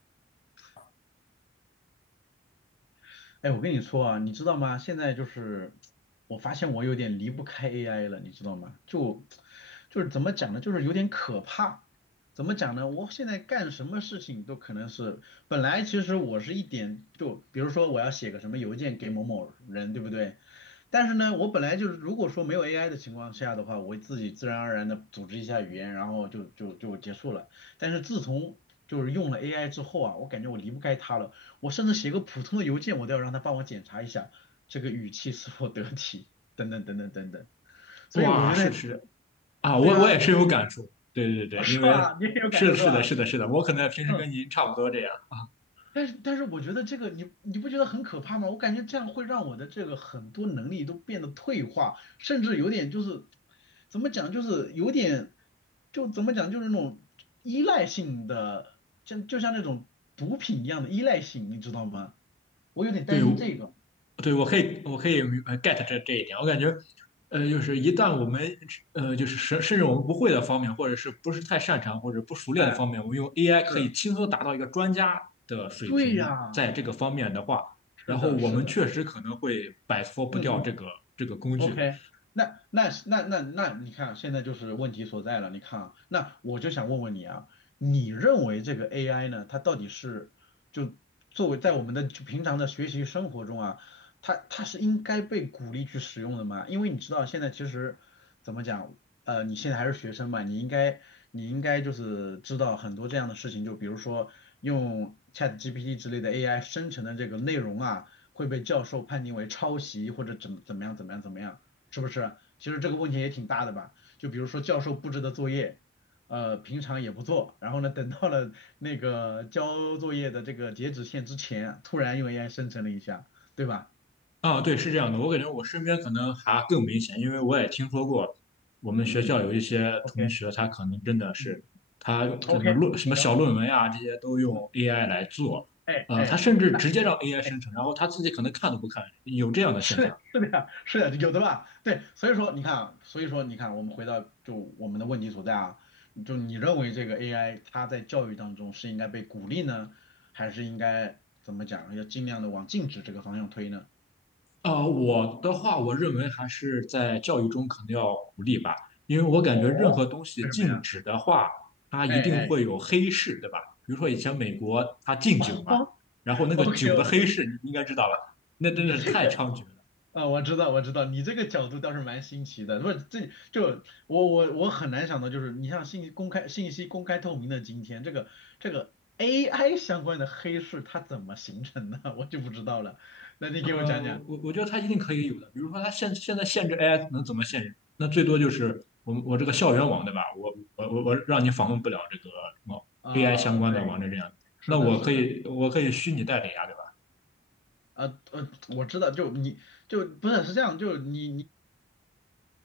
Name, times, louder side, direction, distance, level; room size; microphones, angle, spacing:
voice 1, 3.0-5.7 6.3-11.8 12.4-28.6 28.9-34.4 34.7-36.2 36.6-37.5 37.7-38.7 39.8-40.2 41.6-43.1 44.1-44.2 45.9-53.3 53.9-55.3 55.9-57.0 57.4-58.7 59.1-59.9 60.2-62.1 62.8-63.7 72.6-72.8 73.7-73.9 75.9-76.6 78.1-78.7 80.3-80.7 81.6-82.0 82.4-87.5 87.8-90.3 90.7-91.0 91.3-98.0 98.5-99.0 99.3-108.1 108.4-111.6 111.9-113.9 114.2-115.8 116.3-123.2 123.6-123.9 128.9-129.3 130.2-130.3 131.4-131.6 132.4-132.8 133.2-133.3 134.5-134.6 135.9-136.4 136.7-136.8 137.4-137.5 139.8-145.8 146.2-150.0 150.3-151.2 151.5-153.9 159.5-160.0 160.4-160.8 162.1-162.5 165.4-165.9 166.3-167.3 168.8-169.4 170.1-178.9 179.2-184.2 193.0-193.9 194.6-195.2 198.0-201.4, left 4 dB, 70° left, 0.7 m, -30 dB
voice 2, 38.1-39.0 39.6-40.9 41.2-42.0 42.5-45.5 63.1-63.5 64.2-66.8 67.3-76.2 76.6-77.7 78.1-81.8 124.4-128.3 128.8-131.6 132.0-135.6 136.1-140.0 154.6-165.8 166.3-168.3 168.6-169.6 183.6-187.7 188.0-192.8 193.1-194.3 194.7-196.9, left 3 dB, 35° left, 0.4 m, -26 dB
7.3 x 2.6 x 2.8 m
head